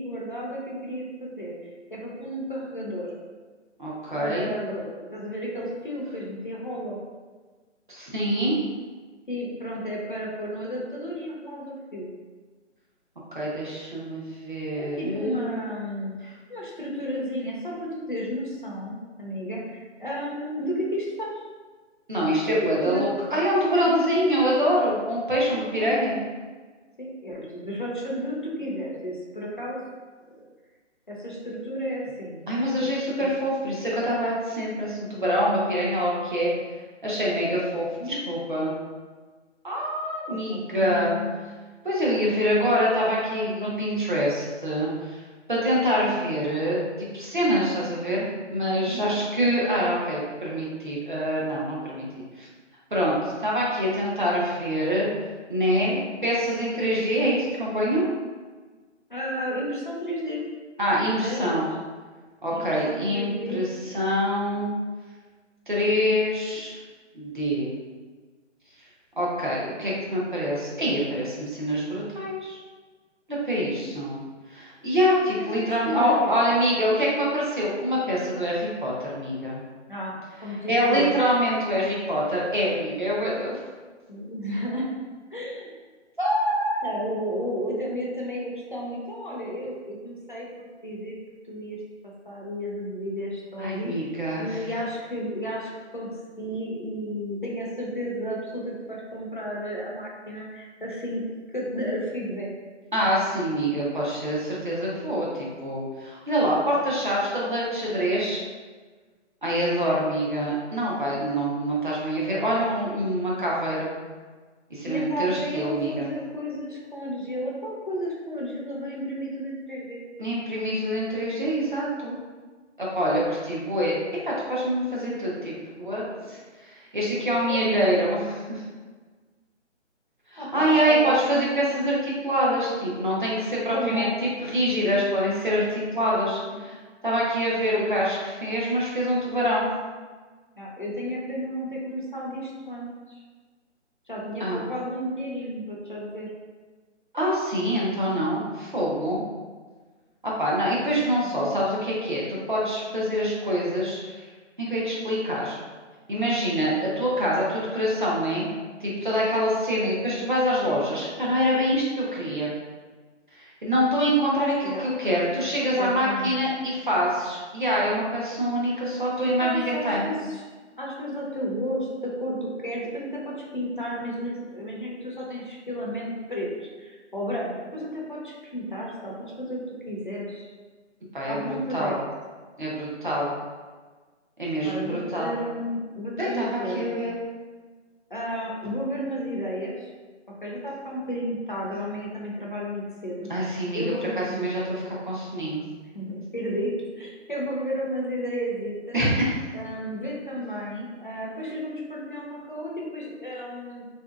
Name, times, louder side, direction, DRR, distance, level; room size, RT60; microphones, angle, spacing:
voice 1, 0.0-3.1 4.1-7.0 9.3-12.1 14.7-21.4 22.2-23.0 23.6-24.1 25.5-26.1 27.0-29.8 31.1-32.4 32.8-33.3 38.0-38.2 40.3-41.3 48.7-49.0 59.1-60.4 61.1-61.6 62.5-63.6 75.4-76.4 79.9-81.2 84.1-84.9 85.3-85.7 86.8-91.2 91.5-93.9 94.4-101.2 101.5-102.5 109.8-110.0 114.9-120.0 127.5-127.6 130.4-131.5 133.7-134.3 136.5-136.6 137.7-137.8 140.6-143.2 144.1-146.3 151.2-151.7 160.7-160.9 164.6-164.9 165.6-166.3 169.2-170.4 170.8-180.5 181.3-181.9 184.6-187.1 188.1-189.9 190.3-194.5 195.9-199.0 199.5-203.9, equal, 45° left, -4 dB, 0.4 m, -32 dB
voice 2, 3.8-4.5 7.9-8.6 13.3-15.7 22.1-26.2 32.5-36.5 37.0-38.7 39.6-41.1 41.8-45.2 45.5-52.5 52.9-55.1 55.5-58.1 60.8-61.7 62.4-64.7 65.7-66.8 67.1-67.7 69.2-72.6 73.3-74.2 74.5-79.6 80.6-83.6 86.2-86.8 93.6-94.6 102.9-108.4 109.4-113.9 114.7-116.1 120.2-122.2 122.8-124.0 124.2-128.6 130.3-134.1 134.4-136.8 137.0-139.7 144.4-144.6 147.1-149.2 150.2-154.2 154.6-155.6 156.1-158.5 158.8-162.5 163.3-170.0 181.1-182.0 182.6-183.3 184.4-185.3 186.2-187.1 193.3-193.8 194.2-195.6 198.9-199.4, equal, 45° right, -5 dB, 0.7 m, -25 dB
3.2 x 2.7 x 2.3 m, 1.4 s
hypercardioid pair, 180°, 36 cm